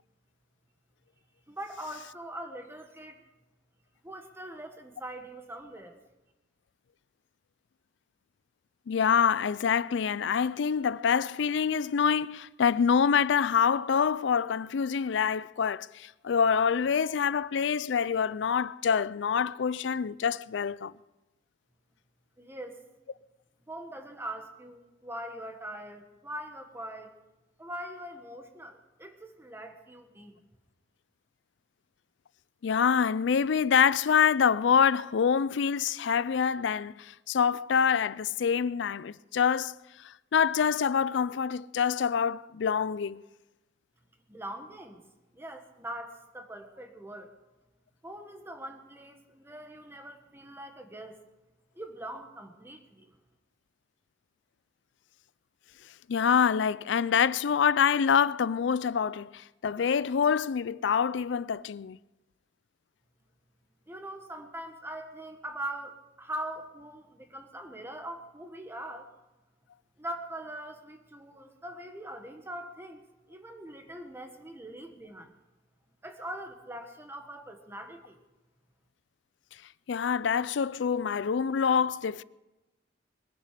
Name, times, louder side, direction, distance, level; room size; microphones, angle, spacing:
voice 1, 1.5-3.2 4.0-6.0 22.4-22.8 23.7-27.1 27.6-30.4 44.3-45.0 45.3-47.3 48.0-51.2 51.7-53.1 63.9-69.1 70.0-73.0 73.3-75.3 76.0-78.2, right 1 dB, 15° right, 1.6 m, -42 dB
voice 2, 8.9-20.9 32.6-39.7 40.3-43.2 56.1-62.0 79.9-82.2, left 7 dB, 70° left, 0.4 m, -26 dB
22.5 x 10.5 x 5.1 m
head